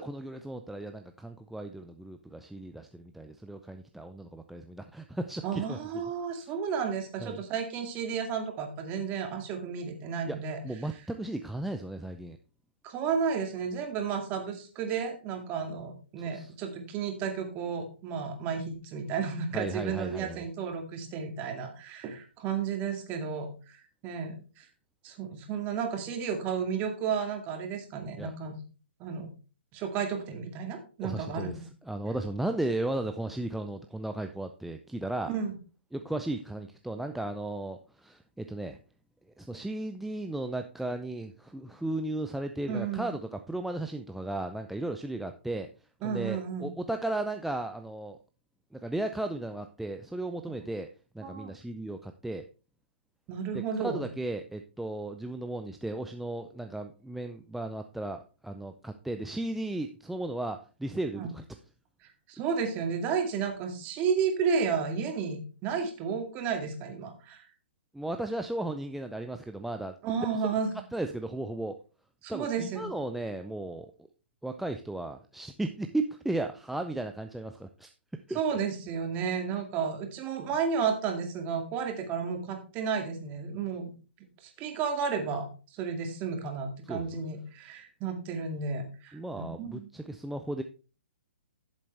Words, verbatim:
この行列戻ったら、いやなんか韓国アイドルのグループが シーディー 出してるみたいで、それを買いに来た女の子ばっかりですみたいな話を聞いたんですけど。ああ、そうなんですか。ちょっとはい。最近 シーディー 屋さんとかやっぱ全然足を踏み入れてないいや、ので、もう全く シーディー 買わないですよね、最近。買わないですね。全部まあサブスクで、なんかあのね、そうっす。ちょっと気に入った曲を、まあマイヒッツみたいな、なんかはいはい自分のはいはいはい。やつに登録してみたいな感じですけど、ね、そ、そんななんか シーディー を買う魅力はなんかあれですかね。いや、なんか、あの、初回特典みたいなお察なんかがあるんです。しの通りです。あの、私もなんでわざわざこの シーディー 買うのってこんな若い子はって聞いたら、うん。よく詳しい方に聞くと、なんかあの、えっとね、その シーディー の中にふ封入されているなんかカードうん。とかプロマイド写真とかがなんかいろいろ種類があって、ほんうんうんで、お、うん。お宝なんか、あの、なんかレアカードみたいなのがあって、それを求めて、なんかみんな あ、シーディー を買って、なるで、カードだほど。け、えっと、自分のものにして、推しのなんかメンバーのあったら、あの、買って、で、シーディー そのものはリセールで売るとか言って。そうですよね。第一なんか シーディー プレイヤー家にない人多くないですか、今。もう私は昭和の人間なんでありますけど、まだ、でもそれ使っああ、てないですけど、ほぼほぼ。多分そうですよ。今のね、もう若い人は シーディー プレイヤー、はみたいな感じちゃいますから。そうですよね。なんか、うちも前にはあったんですが、壊れてからもう買ってないですね。もう、スピーカーがあれば、それで済むかなってそうそう。感じになってるんで。あまあ、ぶっちゃけスマホで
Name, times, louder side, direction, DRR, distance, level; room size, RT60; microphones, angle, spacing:
voice 1, 0.0-5.8 6.3-6.5 7.2-7.4 10.3-10.4 10.6-12.4 16.3-16.5 19.5-20.4 28.2-28.3 31.0-31.6 31.9-35.3 35.9-38.8 39.4-45.7 46.0-48.2 48.7-50.9 51.1-52.5 53.8-61.4 67.9-69.9 70.9-71.8 72.3-73.9 74.4-77.9 78.3-78.4 86.9-87.1 89.1-90.6, right 2 dB, ahead, 6 dB, 0.5 m, -35 dB
voice 2, 5.4-10.6 12.8-23.8 24.0-24.7 25.0-28.6 29.0-29.3 29.7-31.6 35.3-35.5 42.7-43.1 46.0-46.7 51.2-51.5 53.3-54.0 61.2-61.3 62.3-67.4 70.0-70.8 72.2-73.0 78.3-83.9 84.4-85.5 85.7-89.9, right 6 dB, 30° right, 4 dB, 2.2 m, -32 dB
12.0 x 7.3 x 3.3 m, 0.35 s
hypercardioid pair, 135°, 6 cm